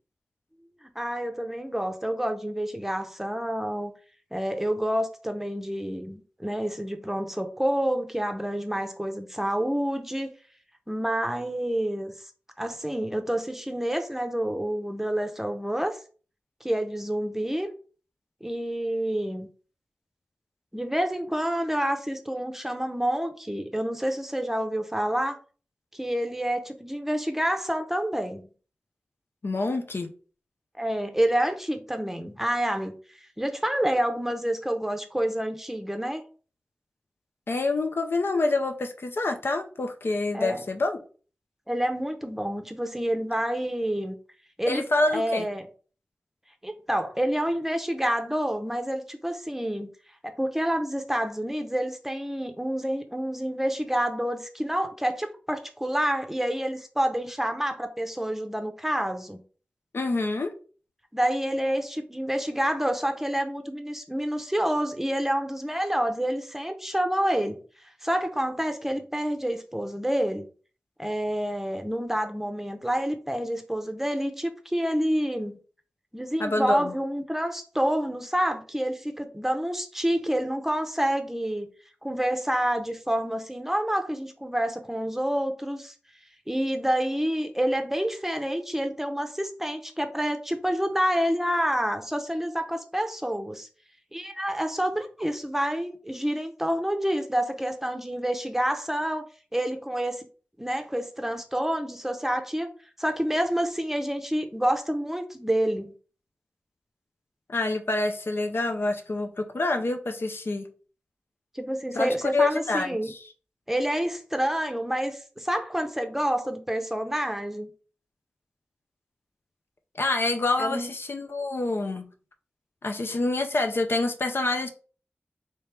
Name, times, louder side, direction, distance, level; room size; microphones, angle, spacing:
voice 1, 0.9-3.9 4.3-10.3 10.9-12.1 12.6-16.0 16.6-17.7 18.4-19.5 20.7-25.4 25.9-28.5 30.8-32.9 33.4-36.2 40.3-40.6 41.7-44.2 44.6-44.8 45.1-45.7 46.6-49.9 50.2-59.4 61.1-67.6 68.0-70.5 71.0-75.6 76.1-81.7 82.0-85.9 86.5-93.7 94.1-99.2 99.5-100.2 100.6-102.7 103.0-105.9 111.5-113.1 113.7-117.7 120.6-120.9, equal, 10° right, 0.7 m, -28 dB
voice 2, 29.4-30.1 37.5-41.0 44.7-45.5 59.9-60.5 76.4-76.9 107.5-110.7 111.9-113.2 120.0-122.1 122.8-124.7, left 2 dB, 65° left, 0.5 m, -27 dB
3.1 x 2.9 x 3.3 m
wide cardioid pair, 50°, 4 cm